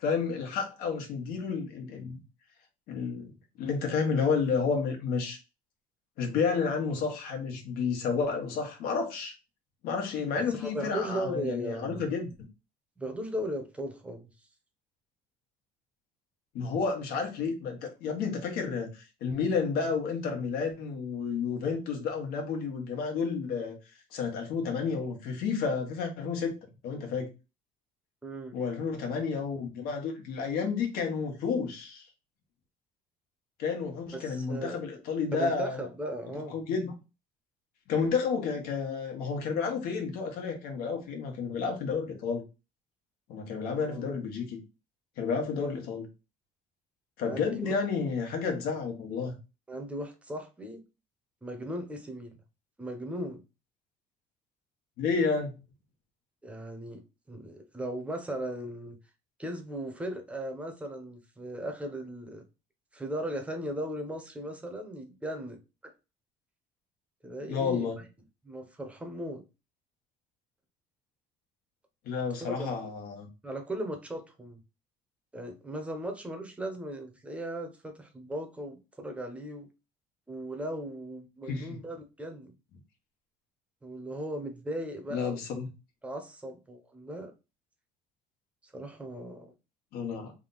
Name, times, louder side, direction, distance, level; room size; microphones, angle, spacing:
voice 1, 0.0-2.2 2.9-3.3 3.6-5.4 6.2-9.3 9.8-12.3 16.5-23.8 24.1-26.5 26.8-27.3 28.5-32.1 33.6-35.8 36.5-37.0 37.9-42.4 43.3-44.6 45.2-46.1 47.2-49.4 55.0-55.6 67.4-68.0 72.0-73.3 81.5-81.8 85.1-85.7 89.9-90.3, left 5 dB, 75° left, 1.3 m, -31 dB
voice 2, 10.5-12.1 13.0-14.3 28.2-28.6 34.1-34.8 35.3-36.6 43.8-44.1 47.2-47.7 49.7-50.8 51.4-52.4 52.8-53.4 56.4-59.0 59.4-62.4 62.9-65.6 65.8-65.9 67.2-68.1 68.4-69.4 72.4-72.7 73.4-74.6 75.3-79.7 80.3-82.5 83.8-85.5 86.0-87.3 88.6-89.5, right 1 dB, 10° right, 0.7 m, -37 dB
3.5 x 2.7 x 3.9 m
cardioid pair, 155°, 15 cm